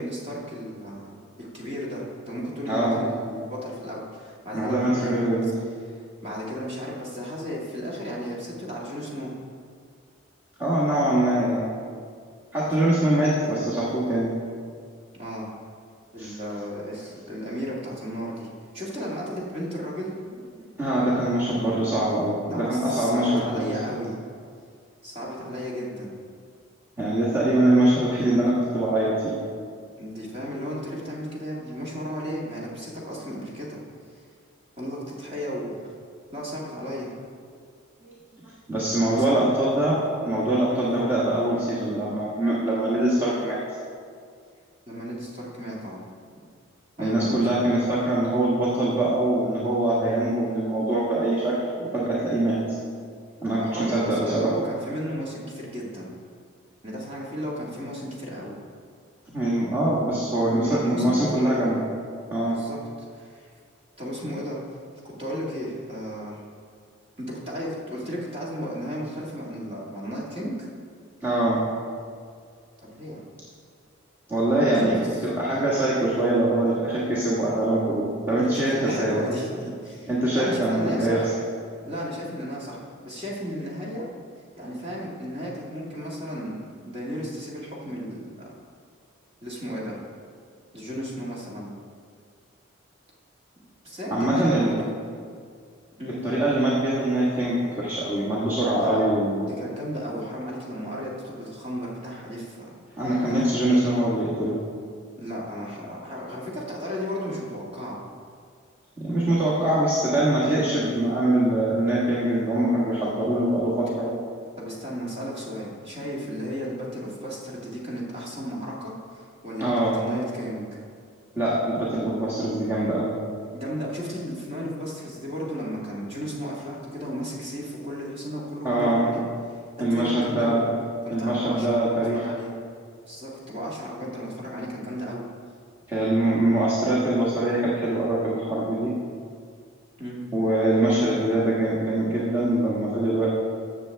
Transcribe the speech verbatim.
ستارك الكبير ده انت ممكن تقول اه البطل في الاول بعد كده بعدها عملت حاجة بس. بعد كده مش عارف، بس حاسس في الاخر يعني هي بسبت على جون سنو. اه نوعا ما، حتى جون سنو مات بس صاحبه تاني. اه ال- ال- الاميره بتاعت النار دي، شفت لما قتلت بنت الراجل؟ اه ده كان مشهد برضه صعب أوي. لا ده كان بس أصعب صعبت مشهد في عليا المسلسل. قوي، صعبت عليا جدا. يعني ده تقريبا المشهد الوحيد اللي أنا كنت بعيط فيه. دي فاهم اللي هو انت ليه بتعمل كده يا ابني؟ مش وراها ليه؟ ما هي لبستك اصلا قبل كده، والله تضحية و... لا صعبت عليا. بس موضوع الأبطال ده موضوع الأبطال ده بدأ بأول سيزون لما لما نيد ستارك مات. لما نيد ستارك مات اه ايوه الناس كلها كانت فاكرة إن هو البطل بقى وإن هو هينجو من الموضوع بأي شكل، وفجأة تلاقيه مات. أنا ما كنتش اه مصدق بس هو بصراحة. كان في منه مواسم كتير جدا، ان ده في حاجة فيه اللي هو كان في مواسم كتير قوي. يعني اه بس هو المس- كل موسم المواسم كلها بطل كانت اه بالظبط. طب اسمه ايه ده؟ كنت اقول لك ايه آه... انت كنت عايز قلت لي كنت عايز م- نهاية مختلفة مع ال- مع النايت كينج. اه طب ليه؟ والله انا يعني كانت شايف تبقى حاجة سايكو شوية لو هو في الآخر كسب وقتلهم كلهم. طب أنت شايف الحلاوة دي. تساوي؟ أنت لا انا شايف شايف ان كان النهاية إيه صح، يحصل؟ لا انا شايف ان النهاية صح، بس شايف ان النهاية يعني فاهم النهاية كانت ممكن مثلا داينيريس تسيب الحكم ال- اللي اسمه ايه ده لجون سنو مثلا، بس هي عامة بتمشي برضه. ال- مم. الطريقة اللي مات بيها النايت كينج كانت وحشة أوي، مات بسرعة لا أوي. دي كانت جامدة أوي، حرام عليك لما أريا تدخل الخنجر بتاعها دي في أنا كان نفسي جون سنو هو اللي يقتله. لا أنا ح- ح- على فكرة بتاعت أريا دي برضه مش متوقعة. يعني مش متوقعة بس ده ما لحقش بمقام ال- النايت كينج اللي هم كانوا بيحضروا له بقاله فترة. طب استنى أسألك سؤال، شايف اللي هي الباتل اوف باسترد دي كانت أحسن معركة ولا بتاعت آه النايت كينج؟ لا الباتل أوف باسترز دي جامدة أوي. جامدة. شفت اللي في نايل اوف باسترز دي برضه لما كان جون سنو واقف لوحده كده وماسك سيف وكل الحصانة كلهم بيجروا عليه؟ آه لا بجد كانت المشهد جامدة أوي. ده كنت هبقى المشهد عشرة ده لما أتفرج تاريخ. عليه. بالظبط كنت هبقى عشرة بجد لما أتفرج عليه، كانت جامدة أوي. المؤثرات البصرية كانت حلوة أوي في الحرب دي. مم. والمشهد ده كان جامد جدا لما فضل واقف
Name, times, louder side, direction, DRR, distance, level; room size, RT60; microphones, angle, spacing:
voice 1, 0.0-5.1 5.8-9.3 12.8-13.3 15.1-15.5 16.1-20.2 22.4-24.1 25.0-26.2 30.0-33.8 34.8-35.9 36.3-37.1 39.1-39.4 40.7-40.9 44.9-46.0 47.0-47.6 53.6-56.1 56.8-58.6 60.5-61.7 62.4-63.4 64.0-64.6 65.0-66.4 67.2-70.7 72.8-73.3 74.5-75.3 78.5-81.4 81.8-82.8 83.0-84.1 84.6-88.5 89.4-90.0 90.7-91.7 93.8-94.9 96.0-96.2 98.8-102.7 103.2-103.3 105.2-108.0 114.6-120.7 123.5-129.2 129.9-130.7 131.0-132.5 133.0-135.3 140.0-140.2, equal, 25° right, -4 dB, 1.7 m, -34 dB
voice 2, 2.7-3.0 4.5-5.5 10.6-11.6 12.5-14.3 16.2-16.3 20.6-23.8 27.0-29.4 38.0-38.1 38.4-43.6 47.0-52.6 53.4-54.5 59.3-61.8 62.3-62.6 71.2-71.6 74.3-79.3 80.1-81.3 94.1-94.8 96.2-99.4 103.0-104.6 109.0-114.1 119.6-120.0 121.3-123.2 128.6-129.1 129.8-130.7 131.1-132.2 135.9-138.9 140.3-143.3, right 1 dB, 10° right, -9 dB, 1.3 m, -23 dB
15.0 x 6.7 x 3.4 m, 2.2 s
head